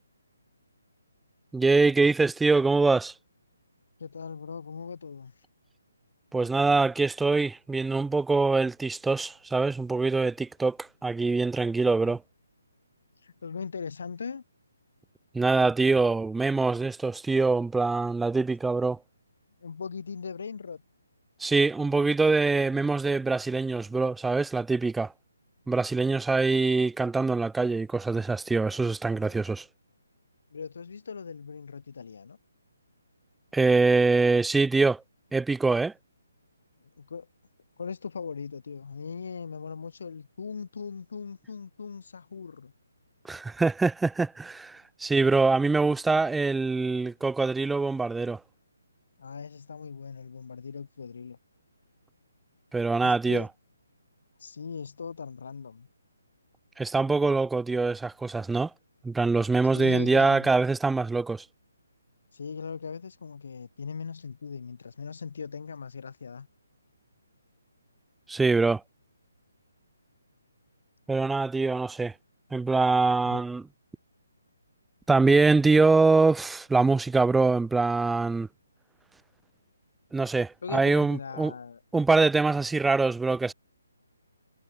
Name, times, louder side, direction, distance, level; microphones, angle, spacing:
voice 1, 1.5-3.1 6.3-12.2 15.3-19.0 21.4-25.1 25.7-29.6 33.5-35.0 35.3-35.9 43.3-48.4 52.7-53.5 56.8-58.7 59.0-61.4 68.3-68.8 71.1-72.1 72.5-73.6 75.1-78.5 80.1-81.5 81.9-83.5, right 3 dB, 5° right, 1.4 m, -24 dB
voice 2, 4.0-5.3 12.0-12.1 13.2-14.4 19.6-20.8 29.2-29.4 30.5-32.4 37.0-37.3 37.8-42.7 49.2-51.4 53.0-53.5 54.4-55.9 59.7-60.5 62.3-66.5 73.3-73.4 80.6-81.8, left 5 dB, 65° left, 3.5 m, -39 dB
figure-of-eight pair, 150°, 0 cm